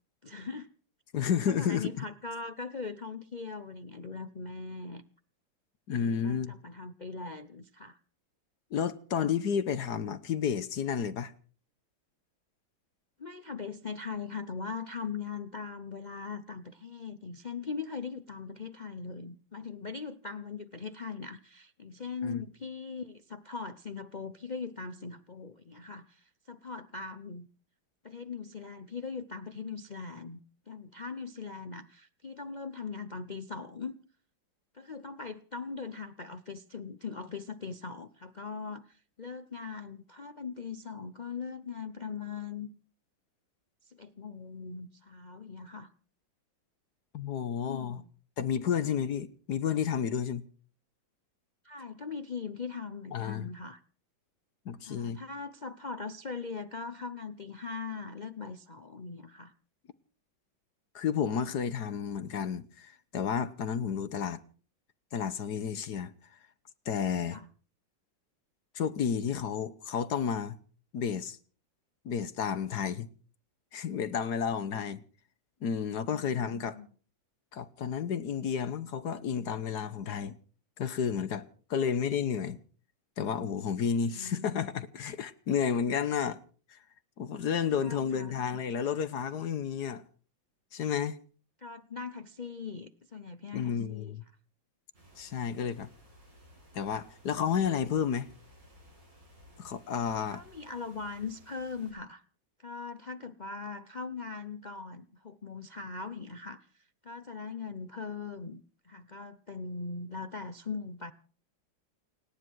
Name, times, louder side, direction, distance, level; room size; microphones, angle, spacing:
voice 1, 0.2-0.7 1.5-5.0 5.9-8.0 13.2-27.5 28.0-30.4 30.7-34.0 34.7-42.7 43.9-45.9 47.6-48.1 51.6-53.8 54.8-59.5 67.3-67.5 76.7-76.9 84.0-84.7 87.8-88.3 91.6-94.2 100.3-102.2 102.6-106.7 107.0-111.1, left 4 dB, 85° left, 0.4 m, -40 dB
voice 2, 1.1-2.1 5.9-6.5 8.7-11.3 22.2-22.4 47.1-48.0 48.4-50.5 53.1-53.5 54.6-55.2 60.9-64.4 65.1-66.1 66.8-67.4 68.7-70.6 70.9-71.4 72.0-73.1 73.7-75.0 75.6-76.8 77.5-80.4 80.8-82.6 83.2-86.4 86.7-86.8 87.2-90.0 90.7-91.2 93.5-94.2 95.2-95.9 96.7-98.3 99.6-100.4, left 7 dB, 60° left, 1.5 m, -31 dB
sound 1, 94.9-101.9, equal, 65° right, 8.3 m, -58 dB
29.5 x 10.0 x 4.7 m
omnidirectional pair, 2.2 m